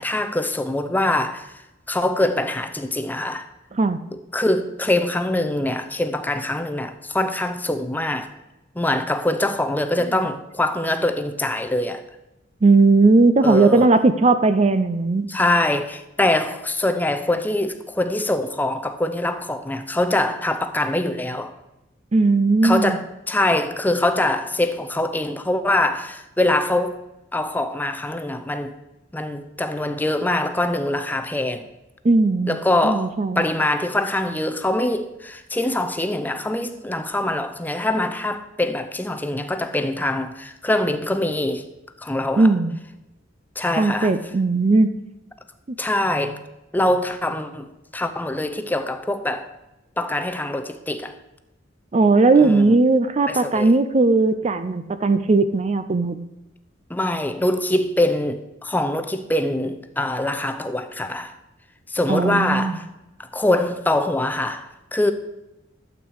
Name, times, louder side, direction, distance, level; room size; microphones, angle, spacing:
voice 1, 0.0-1.5 1.9-3.5 4.1-8.3 8.7-12.0 13.4-13.9 15.3-21.5 22.6-27.0 27.3-28.8 29.1-31.6 32.5-41.7 42.0-42.5 43.6-44.2 45.8-46.4 46.7-47.7 47.9-49.5 50.0-51.2 52.4-52.7 53.3-53.7 56.9-61.3 61.9-62.9 63.2-65.1, left 1 dB, 10° left, 0.6 m, -23 dB
voice 2, 12.6-15.3 22.1-23.0 32.0-32.6 32.8-33.4 42.4-42.7 43.8-44.9 51.9-56.2 62.1-62.8, right 3 dB, 35° right, 0.5 m, -17 dB
12.0 x 8.1 x 4.8 m
head